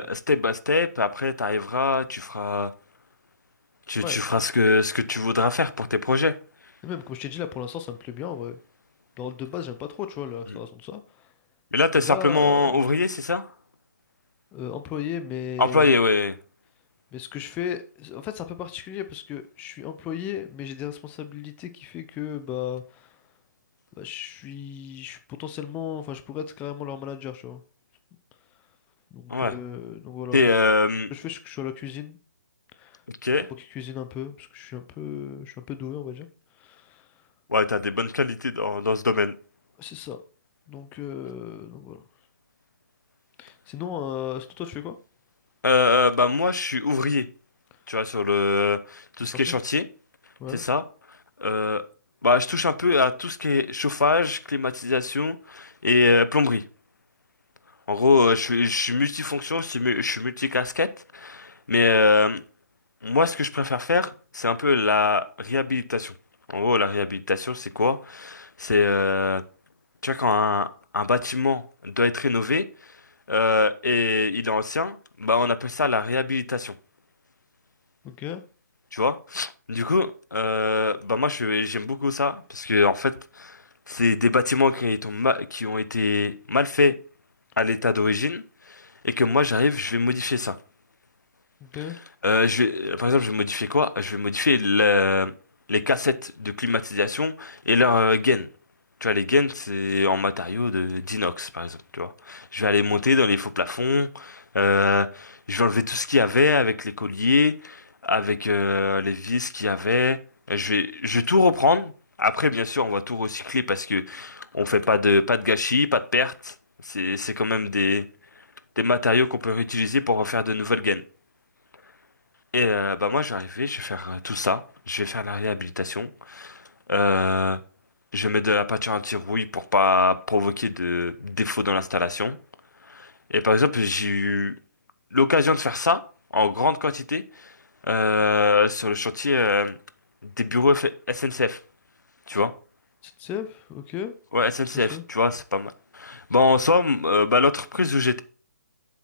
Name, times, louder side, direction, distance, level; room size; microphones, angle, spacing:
voice 1, 0.0-2.7 3.9-6.3 11.7-13.5 15.6-16.3 29.3-29.5 30.3-31.1 33.2-33.5 37.5-39.3 45.6-47.3 47.9-49.9 50.5-50.8 51.4-51.8 52.2-56.6 57.9-60.9 61.1-62.4 63.0-66.1 66.5-69.4 70.0-70.7 70.9-72.6 73.3-76.7 78.9-83.1 83.4-83.6 83.9-87.0 87.6-88.4 89.0-90.6 92.2-95.3 95.7-98.5 99.0-110.2 110.5-111.9 112.2-116.5 116.8-118.0 118.8-121.0 122.5-126.6 126.9-127.6 128.1-132.4 132.9-134.5 135.1-136.0 136.3-137.5 137.9-139.8 140.2-141.6 142.3-142.5 144.3-148.2, left 4 dB, 90° left, 0.7 m, -23 dB
voice 2, 6.8-8.6 9.2-11.3 11.9-12.8 14.5-15.9 17.1-23.2 24.0-27.6 29.1-30.6 31.1-32.2 32.8-36.3 36.5-37.2 39.8-40.2 40.7-42.0 43.4-45.0 49.2-49.6 50.4-50.6 78.0-78.4 91.6-92.0 143.0-144.1 144.6-145.0, left 10 dB, 15° left, 0.6 m, -35 dB
7.4 x 7.1 x 4.2 m
hypercardioid pair, 145°, 10 cm